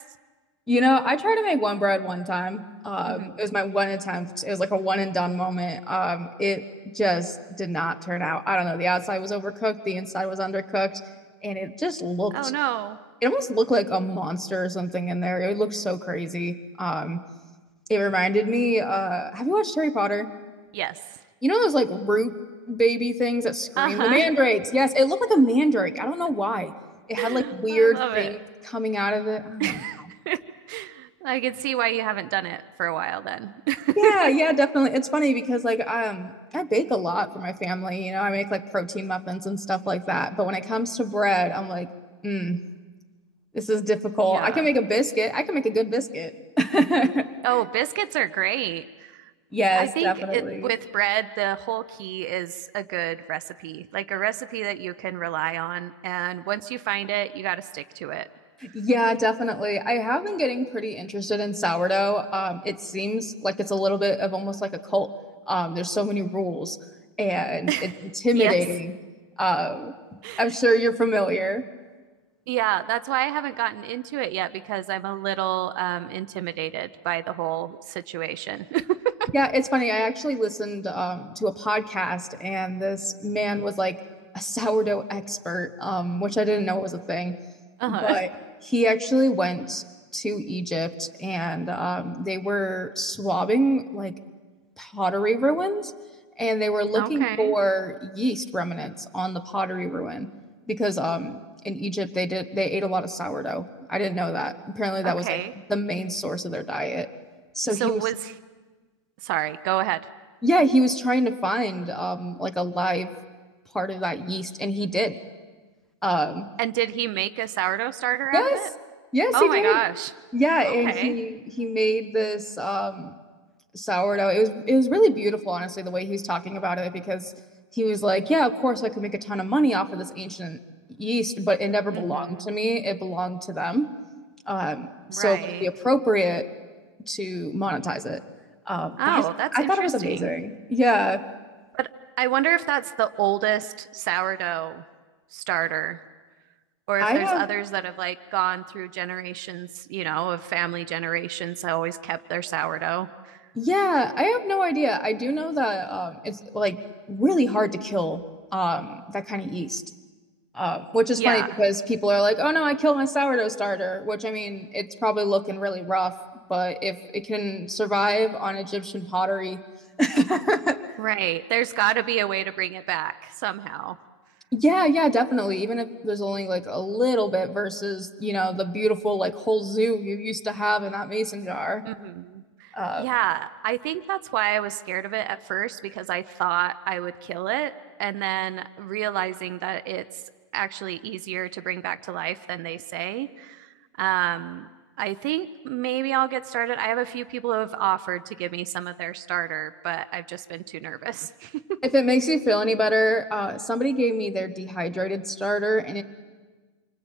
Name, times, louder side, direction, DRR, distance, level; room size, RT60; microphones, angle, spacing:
voice 1, 0.7-6.6 6.9-10.9 11.4-12.5 13.2-17.2 17.9-20.3 21.4-22.3 22.7-26.7 27.1-28.4 28.7-29.8 34.0-41.9 42.2-42.6 43.5-47.3 49.5-50.7 58.6-65.1 65.5-66.8 67.2-68.9 69.4-69.9 70.4-71.6 79.3-84.0 84.3-87.4 87.9-88.3 88.6-89.8 90.1-94.1 94.8-95.9 96.4-100.3 100.7-101.4 101.6-105.4 105.7-107.1 107.6-108.1 110.4-113.1 113.7-115.2 116.0-116.5 118.3-118.6 119.1-119.8 120.3-123.1 123.7-127.3 127.7-130.6 131.0-133.9 134.5-136.5 137.1-138.2 138.7-139.2 139.5-141.2 147.0-147.4 153.5-156.8 157.1-158.2 158.5-159.8 160.5-166.1 166.5-169.6 170.0-170.8 174.5-181.8 182.7-183.1 201.8-206.0, equal, 5° left, 11 dB, 1.0 m, -25 dB
voice 2, 12.3-13.0 20.7-21.0 23.8-24.2 27.1-28.3 29.6-30.4 30.7-34.3 44.3-44.7 47.4-49.3 49.8-58.3 67.7-67.9 68.3-68.5 70.2-70.4 72.5-79.3 87.8-88.2 96.9-97.5 105.0-105.5 107.7-108.3 109.2-110.0 116.6-118.7 119.3-120.1 120.6-121.1 131.9-132.5 135.1-135.7 139.0-140.3 141.7-141.9 142.2-144.8 145.3-146.0 146.9-153.4 161.2-161.5 171.0-174.0 181.8-182.7 183.0-187.7 188.0-190.0 190.5-193.7 194.0-194.7 195.0-201.6, right 15 dB, 40° right, 12 dB, 0.8 m, -27 dB
27.0 x 24.0 x 9.0 m, 1.3 s
hypercardioid pair, 155°, 15 cm